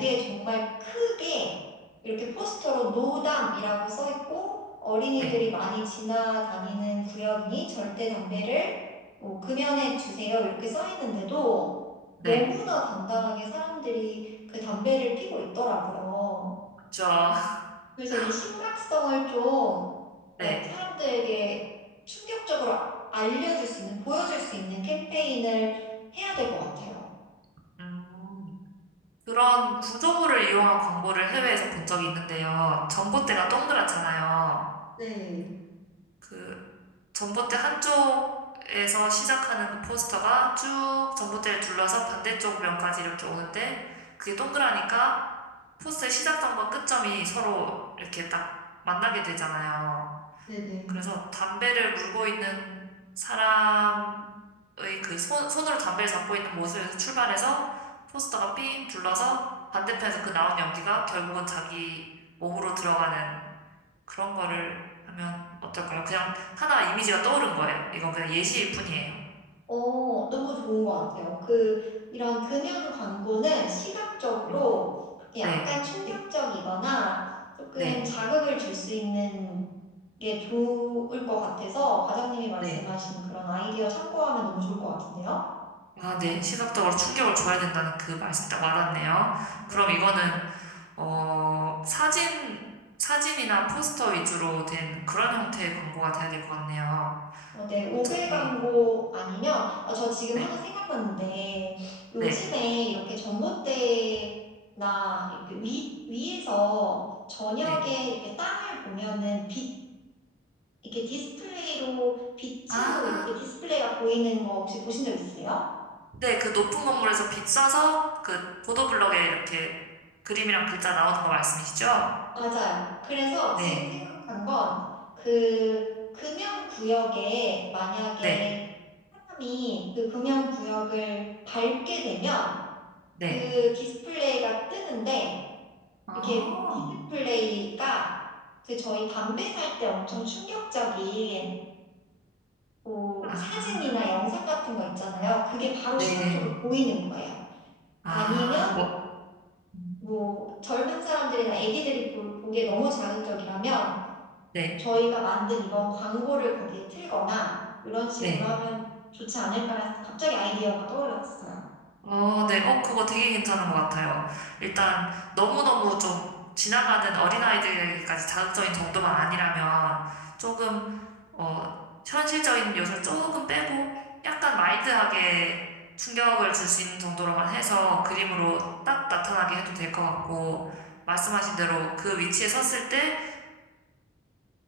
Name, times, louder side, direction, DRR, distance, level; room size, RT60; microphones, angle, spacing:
voice 1, 0.0-1.6 2.0-8.7 9.2-11.7 12.2-16.6 18.0-19.9 20.4-21.6 22.1-27.1 35.0-35.5 50.5-51.1 69.7-74.9 75.3-77.2 77.6-79.6 80.2-85.5 89.7-90.3 97.5-104.3 104.8-109.8 110.8-115.7 122.4-124.8 125.2-128.6 129.3-132.6 133.3-135.4 136.2-136.8 137.1-138.2 138.6-141.5 142.8-147.4 148.1-148.8 150.0-154.0 154.8-158.8 159.1-161.6, left 1 dB, 30° left, -4 dB, 0.8 m, -29 dB
voice 2, 16.9-17.6 18.1-18.3 20.4-20.6 27.8-28.6 29.3-34.6 36.3-36.5 37.1-38.2 38.7-45.1 45.8-47.7 48.0-48.4 48.8-50.0 50.4-50.5 50.9-52.8 53.2-54.2 54.8-59.4 59.7-62.0 62.4-63.4 64.1-64.7 65.1-65.4 65.7-69.2 74.5-74.6 75.4-75.7 77.8-78.0 82.6-82.8 86.0-92.6 93.0-97.5 98.0-98.5 100.4-100.5 102.2-102.4 107.6-107.8 112.7-113.3 116.1-118.0 118.2-118.4 118.7-119.7 120.2-122.1 123.6-123.8 128.2-128.4 133.2-133.4 136.1-136.9 143.2-144.1 146.0-146.6 148.0-148.9 149.7-150.0 154.5-154.7 158.2-158.4 162.0-166.3 166.6-171.1 171.3-171.7 172.1-173.9 174.2-175.6 176.0-183.4, right 3 dB, 50° right, 1 dB, 0.3 m, -27 dB
4.5 x 2.6 x 2.3 m, 1.2 s
head